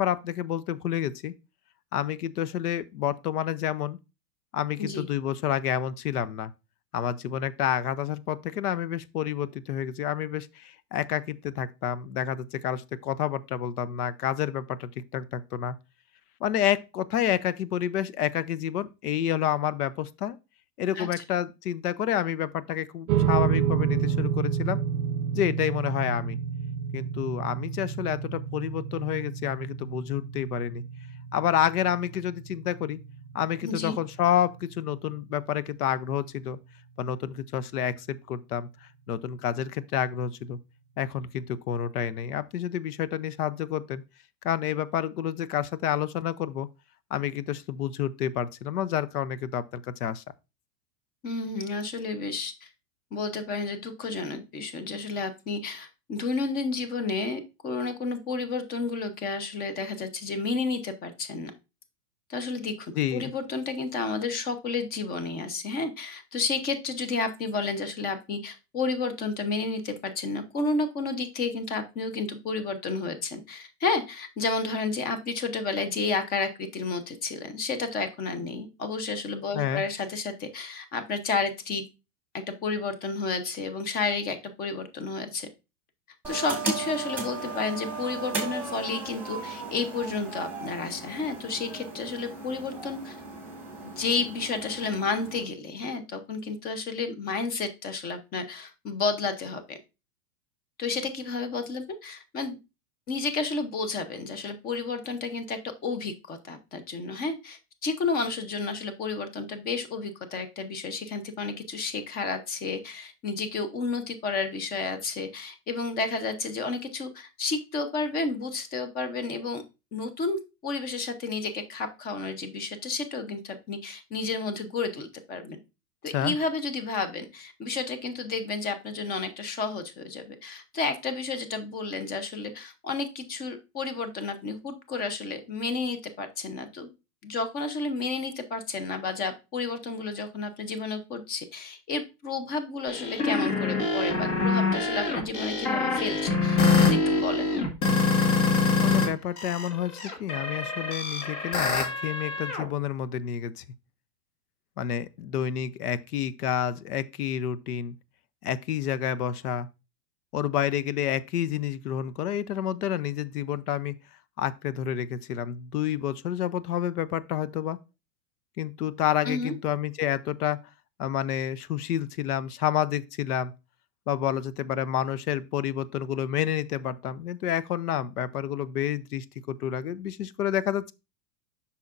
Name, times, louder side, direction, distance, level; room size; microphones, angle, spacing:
voice 1, 0.0-1.3 1.9-4.0 4.5-6.5 6.9-15.8 16.4-20.4 20.8-24.8 25.3-26.4 26.9-30.8 31.3-33.0 33.3-36.6 37.0-38.7 39.1-40.6 41.0-44.0 44.4-46.7 47.1-50.2 63.0-63.3 79.5-79.8 126.1-126.4 148.8-153.6 154.8-158.0 158.4-159.7 160.3-163.9 164.4-167.8 168.6-170.6 171.0-173.5 174.1-180.9, left 10 dB, 80° left, 0.7 m, -29 dB
voice 2, 20.9-21.2 33.6-34.0 51.2-52.7 53.1-61.5 62.3-81.8 82.3-85.5 86.3-93.2 93.8-99.8 100.8-102.6 103.1-119.6 119.9-125.6 126.0-136.9 137.2-147.5 169.2-169.6, left 4 dB, 20° left, 0.7 m, -31 dB
sound 1, 23.1-35.6, right 9 dB, 65° right, 0.5 m, -30 dB
sound 2, 86.2-95.4, right 4 dB, 5° right, 1.6 m, -36 dB
sound 3, 142.9-149.1 149.4-152.6, left 4 dB, 40° left, 1.7 m, -25 dB
7.9 x 5.8 x 2.5 m
supercardioid pair, 140°, 45 cm